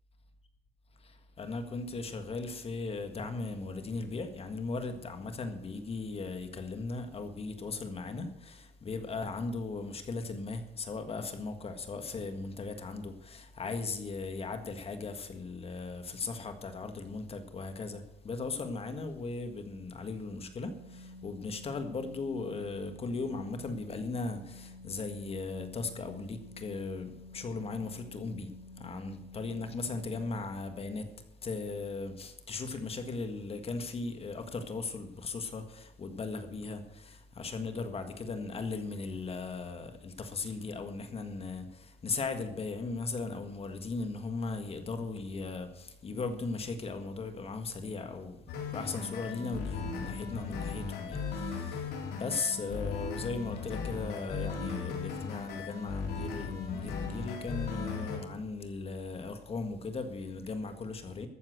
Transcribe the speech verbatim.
انا كنت شغال في دعم موردين البيع. يعني المورد عامة بيجي يكلمنا او بيجي يتواصل معانا، بيبقى عنده مشكلة ما، سواء بقى في الموقع سواء في المنتجات عنده، عايز ي- يعدل حاجة في ال- في الصفحة بتاعت عرض المنتج وهكذا، بيتواصل معانا وبنعالج له المشكلة. وبنشتغل برضو آه، كل يوم عامة بيبقى لينا زي آه، تاسك او ليك آه، شغل معين المفروض تقوم بيه، عن طريق انك مثلا تجمع بيانات، ت- تشوف المشاكل اللي كان في اكتر تواصل بخصوصها وتبلغ بيها، عشان نقدر بعد كده نقلل من ال- التفاصيل دي، او ان احنا ن- نساعد البائعين مثلا او الموردين ان هم يقدروا ي- يبيعوا بدون مشاكل، او الموضوع يبقى معاهم سريع او بأحسن صورة لينا وليهم، من ناحيتنا ومن ناحيتهم يعني. بس آه، وزي ما قلت لك كده، يعني الاجتماع اللي كان مع مديري ومدير مديري كان آه، عن الأرقام وكده، بيتجمع كل شهرين.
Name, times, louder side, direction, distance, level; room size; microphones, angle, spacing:
voice 1, 1.4-28.5 28.8-31.1 31.4-48.4 48.7-61.3, left 3 dB, 35° left, 1.7 m, -37 dB
Organ, 20.4-31.0, left 3 dB, 80° right, 2.5 m, -51 dB
sound 1, 48.5-58.2, left 5 dB, 75° left, 4.4 m, -37 dB
14.0 x 7.3 x 8.0 m
cardioid pair, 110°, 17 cm